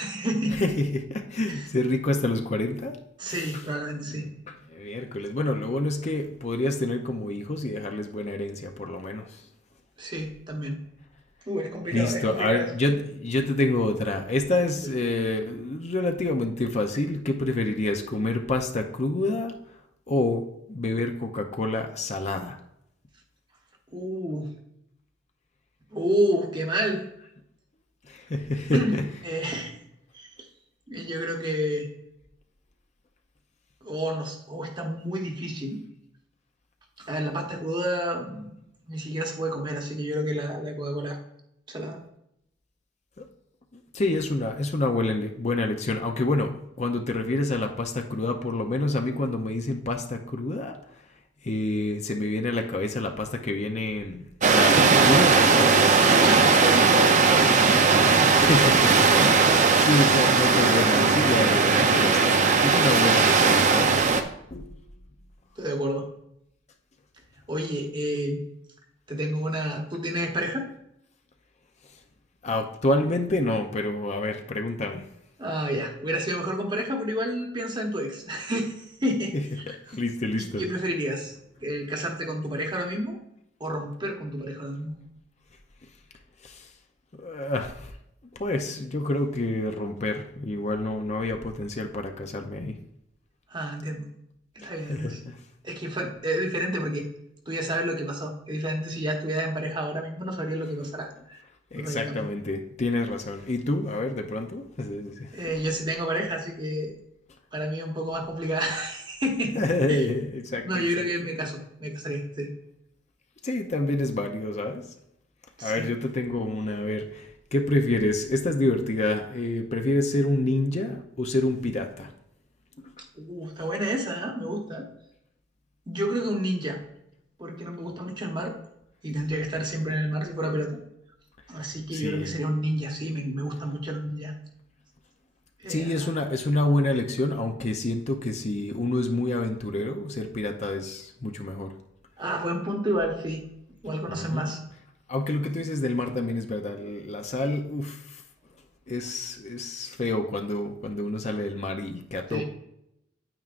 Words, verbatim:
¿Ser rico hasta los cuarenta? Sí, probablemente sí. Miércoles. Bueno, lo bueno es que podrías tener como hijos y dejarles buena herencia, por lo menos. Sí, también. Uy, es complicado. Listo. Es complicado. A ver, yo, yo te tengo otra. Esta es eh, relativamente fácil. ¿Qué preferirías? ¿Comer pasta cruda o beber Coca-Cola salada? Uh, uh, qué mal. eh, yo creo que oh, no, oh, está muy difícil. A ver, la pasta cruda ni siquiera se puede comer, así que yo creo que la, la Coca-Cola salada. Sí, es una, es una buena, buena elección. Aunque bueno, cuando te refieres a la pasta cruda, por lo menos a mí cuando me dicen pasta cruda, eh, se me viene a la cabeza la pasta que viene en... Sí, esa es una buena, sí, ya, es una buena. Estoy de acuerdo. Oye, eh, te tengo una... ¿Tú tienes pareja? Actualmente no, pero a ver, pregúntame. Ah, ya. Hubiera sido mejor con pareja, pero igual piensa en tu ex. Listo, listo. ¿Qué preferirías? Eh, ¿Casarte con tu pareja ahora mismo o romper con tu pareja ahora mismo? Uh, pues yo creo que romper. Igual no, no había potencial para casarme ahí. Ah, entiendo. Está bien. Es que fue, es diferente porque tú ya sabes lo que pasó. Es diferente si ya estuvieras en pareja ahora mismo, no sabrías lo que pasará. Exactamente, tienes razón. ¿Y tú? A ver, de pronto. Sí, sí. Eh, yo sí tengo pareja, así que para mí es un poco más complicada. Exacto. No, yo creo que me caso, me casaré, sí. Sí, también es válido, ¿sabes? A sí. ver, yo te tengo una, a ver, ¿qué prefieres? Esta es divertida. Eh, ¿Prefieres ser un ninja o ser un pirata? Uh, está buena esa, ¿eh? Me gusta. Yo creo que un ninja, porque no me gusta mucho el mar y tendría que estar siempre en el mar si fuera pirata. Así que sí. Yo creo que sería un ninja, sí, me, me gusta mucho el ninja. Sí, eh, es una, es una buena elección, aunque siento que si uno es muy aventurero, ser pirata es mucho mejor. Ah, buen punto igual, sí. Igual conocen más. Aunque lo que tú dices del mar también es verdad. La sal, uff, es, es feo cuando, cuando uno sale del mar y queda todo. Sí.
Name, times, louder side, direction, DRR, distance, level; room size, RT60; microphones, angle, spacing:
voice 1, 0.0-0.7 1.5-1.7 3.2-4.3 10.0-10.8 11.5-12.7 23.9-24.5 25.9-27.0 28.7-29.0 29.2-29.8 30.1-30.3 30.9-31.9 33.8-35.8 37.0-38.5 38.9-41.2 41.7-42.0 56.0-57.8 58.1-58.5 59.4-59.8 65.6-66.1 67.5-68.4 69.1-70.7 75.4-79.8 80.4-81.3 81.6-83.2 83.6-85.0 93.5-94.1 94.5-95.2 95.6-97.1 97.5-101.4 101.8-102.3 105.3-106.9 107.5-109.6 109.9-110.1 110.6-112.5 115.6-115.9 123.2-124.9 125.9-126.8 127.4-128.5 129.0-130.8 131.5-134.3 135.6-136.1 142.2-143.4 143.8-144.6 152.3-152.4, equal, 25° right, 2 dB, 1.1 m, -30 dB
voice 2, 0.5-3.0 3.3-3.6 4.1-9.4 11.9-19.5 20.1-22.6 28.0-29.0 43.2-43.3 43.7-50.8 51.4-54.2 54.5-56.1 57.3-57.6 58.3-64.0 64.5-64.8 72.4-75.1 79.3-80.6 86.4-86.7 87.1-88.0 88.4-92.8 94.9-95.4 101.7-105.4 109.5-111.3 113.4-114.9 115.6-122.1 130.6-130.7 131.9-132.4 135.7-141.8 144.0-144.5 145.1-148.2 148.9-152.4, left 2 dB, 35° left, 4 dB, 0.6 m, -28 dB
sound 1, 54.4-64.2, right 4 dB, 40° right, 0.6 m, -19 dB
9.2 x 9.0 x 2.5 m, 0.78 s
head